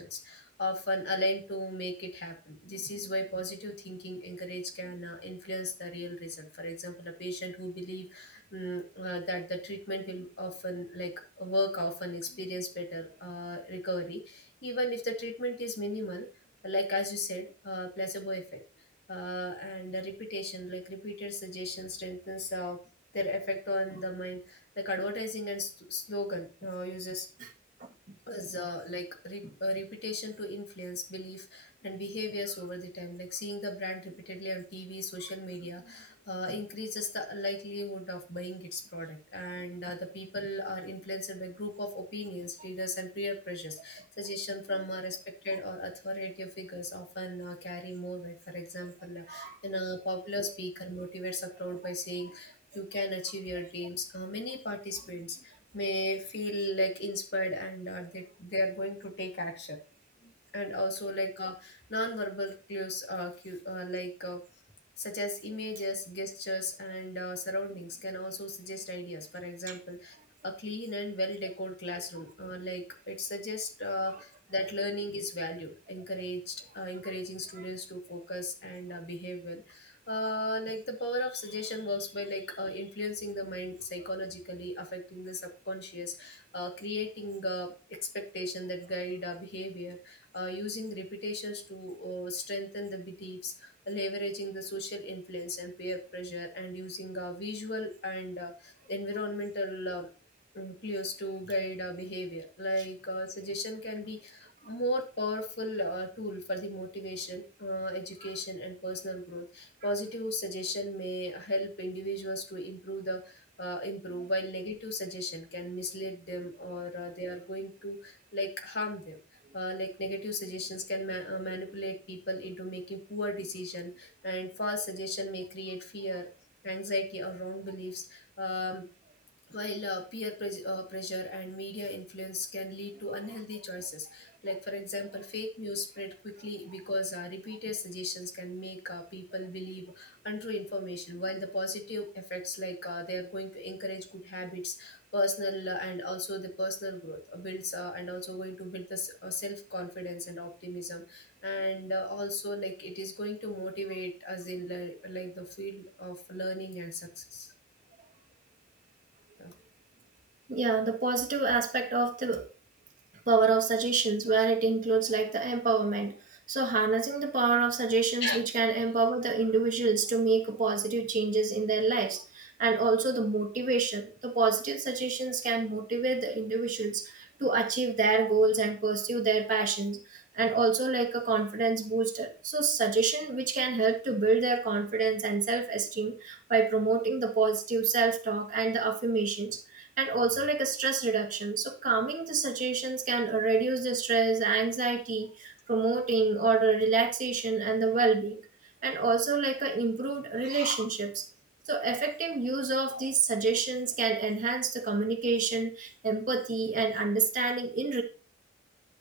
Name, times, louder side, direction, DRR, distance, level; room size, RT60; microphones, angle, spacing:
voice 1, 0.0-16.3 16.6-18.6 19.1-22.8 23.1-27.3 28.3-45.2 45.4-59.8 60.2-64.4 65.0-70.2 70.4-100.1 100.5-119.2 119.5-126.3 126.6-128.9 129.5-157.5 159.4-159.5 168.2-168.4 200.4-200.8, left 1 dB, 60° left, 2 dB, 2.3 m, -36 dB
voice 2, 160.5-162.5 163.3-166.2 166.5-198.4 198.8-201.2 201.7-208.0, right 4 dB, 40° right, 4 dB, 1.5 m, -27 dB
10.5 x 8.5 x 3.0 m, 0.35 s
head